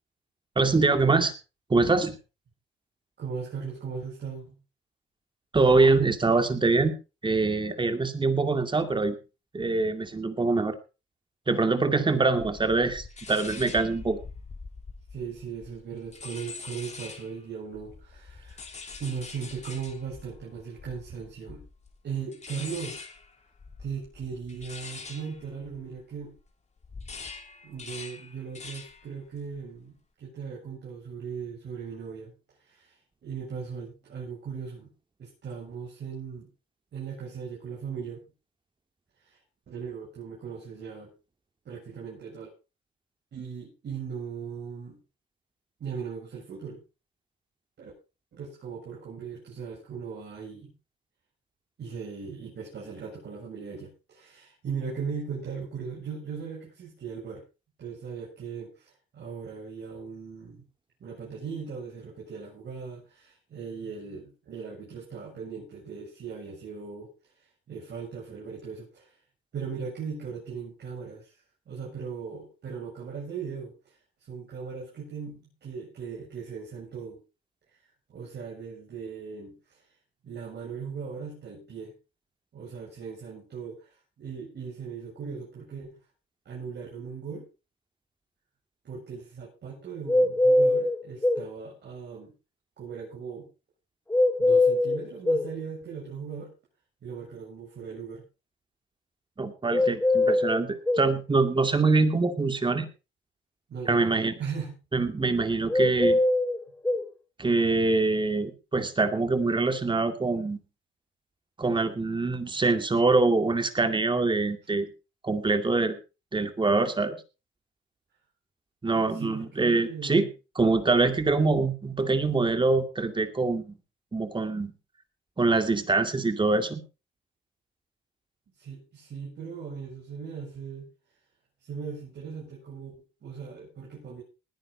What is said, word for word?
Hola Santiago, ¿qué más? ¿Cómo estás? ¿Cómo vas, Carlos? ¿Cómo has estado? Todo bien, estaba bastante bien. Eh, ayer me sentí un poco cansado, pero hoy eh, me siento un poco mejor. De pronto porque es temprano, más tarde tal vez me canse un poco. Sí, sí, eso es verdad. Con el, con el paso del día uno, uno siente como bastante más el cansancio. Eh, Carlos, te quería comentar algo. Mira que yo, yo la otra vez creo que, que te había contado sobre, sobre mi novia. Y me pasó al- algo curioso. Estábamos en, en la casa de ella con la familia. Te digo, tú me conoces ya prácticamente todo. Y, y no. Y a mí no me gusta el fútbol, pero pues como por convivir, tú sabes que uno va y, y, se, y pues pasa el rato con la familia de ella. Y mira que me di cuenta de algo curioso, yo, yo sabía que existía el bar, entonces sabía que ahora había un, una pantallita donde se repetía la jugada eh, y, el, y el árbitro estaba pendiente de si había sido eh, falta, fue el bar y todo eso. Pero mira que vi que ahora tienen cámaras. O sea, pero, pero no cámaras de video. Son cámaras que, ten- que, que, que sensan todo. O sea, desde la mano del jugador hasta el pie. O sea, sensan todo. Y, y se me hizo curioso porque anularon un gol porque el zapato de un jugador estaba a, como era como dos centímetros más salido que el otro jugador y lo marcaron como fuera de lugar. No, vale, qué qué impresionante. O sea, no, no sé muy bien cómo funcione, No, yo pero me tampoco. imagino, me, me imagino que, que pues está como que muy relacionado con, con algún sensor o un escaneo de, de completo del del jugador, ¿sabes? No, Sí, no, eh, porque sí, como tal vez que crea un, mo- un pequeño modelo tres D con, como con, con las distancias y todo eso. sí, sí, pero a mí eso se me hace, se me hace interesante como, o sea, porque para mí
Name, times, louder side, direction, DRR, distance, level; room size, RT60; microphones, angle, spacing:
voice 1, 0.6-1.3 1.7-2.2 5.5-6.9 7.2-9.2 9.5-10.8 11.5-14.2 99.4-102.9 103.8-104.3 104.9-106.2 107.4-110.6 111.6-114.9 115.2-116.0 116.3-117.2 118.8-120.3 120.6-123.7 124.1-124.7 125.4-126.8, right 3 dB, 25° right, 8 dB, 2.4 m, -24 dB
voice 2, 3.2-4.6 12.1-12.3 15.1-18.6 19.0-21.6 22.0-23.0 23.8-26.3 27.6-32.3 32.6-34.9 35.2-36.5 36.9-38.2 39.2-39.4 39.7-41.1 41.6-42.5 43.3-45.0 45.8-46.8 47.8-47.9 48.3-50.7 51.8-57.4 57.8-60.7 61.0-69.2 69.5-74.0 74.3-77.2 78.1-79.9 80.2-81.9 82.5-85.9 86.4-87.5 88.8-92.3 92.8-93.5 94.4-96.5 97.0-98.2 103.7-104.8 119.0-120.3 128.6-130.9 131.6-132.9 133.2-134.2, right 6 dB, 60° right, -4 dB, 7.6 m, -38 dB
sound 1, 12.4-17.4 17.7-26.4 26.8-29.1 29.4-29.8, left 4 dB, 35° left, 3.3 m, -44 dB
sound 2, 90.1-91.5 94.1-95.5 99.7-101.1 105.7-107.1, left 2 dB, 10° left, 1.3 m, -22 dB
20.0 x 9.9 x 4.1 m, 0.31 s
cardioid pair, 90°, 20 cm